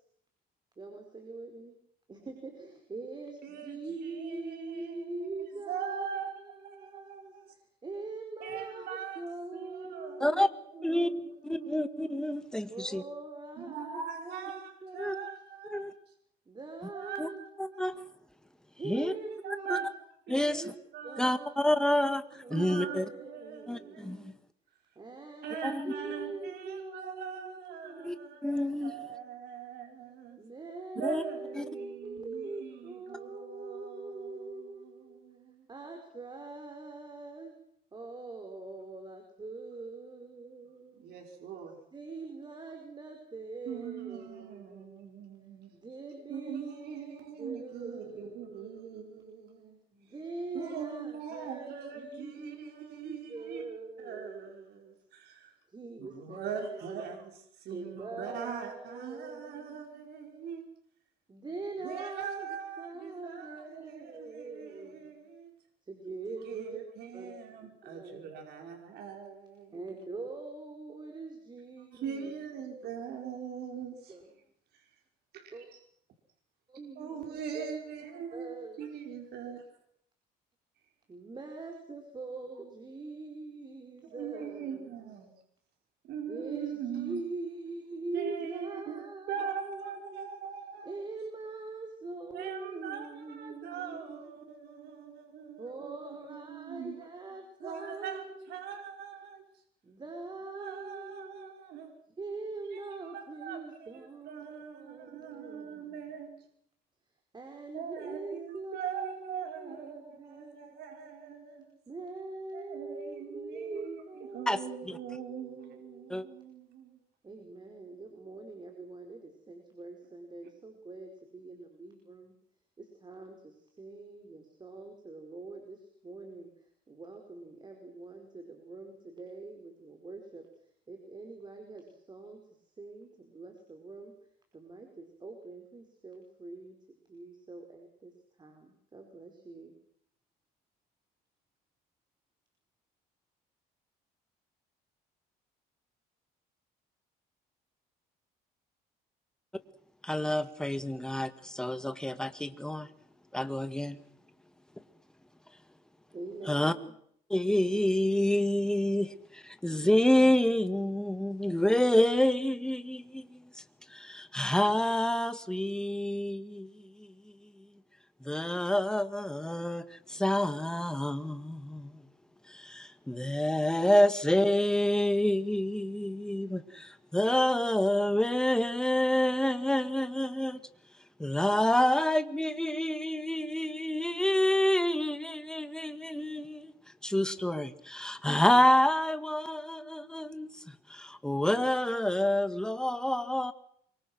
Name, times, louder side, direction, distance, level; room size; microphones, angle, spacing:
voice 1, 0.8-1.7 2.1-7.3 7.8-12.1 12.7-15.3 16.5-17.9 18.8-19.9 20.3-20.7 21.0-24.1 25.0-29.3 30.4-35.2 35.7-37.6 37.9-41.1 41.9-45.2 45.7-49.4 49.9-54.7 55.7-57.2 57.6-59.8 61.3-65.2 65.9-66.8 67.1-67.3 67.6-68.2 69.7-72.3 74.1-74.2 75.5-75.8 76.7-77.7 78.3-78.8 81.1-84.9 86.3-90.3 90.8-94.3 95.6-98.5 99.8-101.5 102.2-106.0 107.3-110.9 111.9-116.4 117.2-122.3 122.8-126.5 126.9-130.5 130.9-132.4 132.8-134.1 134.5-136.8 137.1-138.1 138.4-139.7 156.1-156.9, right 3 dB, 25° right, 5.1 m, -43 dB
voice 2, 3.4-5.3 5.7-7.5 8.4-9.2 9.5-10.5 10.9-11.1 11.6-11.8 12.2-12.3 13.6-16.0 16.9-17.9 19.0-19.2 19.4-19.9 20.3-21.9 22.5-24.3 25.4-30.4 30.9-35.7 40.9-41.8 43.7-45.7 46.3-49.8 50.5-53.6 54.0-55.5 56.0-60.6 61.8-65.5 66.4-70.0 71.9-74.2 75.5-75.6 77.0-79.6 84.1-85.3 86.0-87.2 88.1-91.0 92.3-96.9 97.6-99.4 100.5-101.9 102.7-106.3 107.7-111.7 112.5-117.0, right 7 dB, 75° right, 5.9 m, -42 dB
voice 3, 11.4-13.0 15.0-15.2 15.7-15.9 17.2-17.3 17.6-18.0 18.8-19.1 19.7-19.8 20.3-20.6 21.2-22.2 22.5-23.1 23.7-24.3 25.6-25.9 28.0-28.2 28.4-29.0 31.0-31.2 31.6-31.7 114.5-114.6 114.9-115.0 116.1-116.2 150.0-152.9 153.3-154.0 156.5-156.7 157.3-163.5 163.9-167.1 168.2-172.0 172.5-180.6 181.2-186.7 187.0-193.5, left 1 dB, 5° left, 1.9 m, -28 dB
27.5 x 24.5 x 6.4 m
cardioid pair, 110°, 17 cm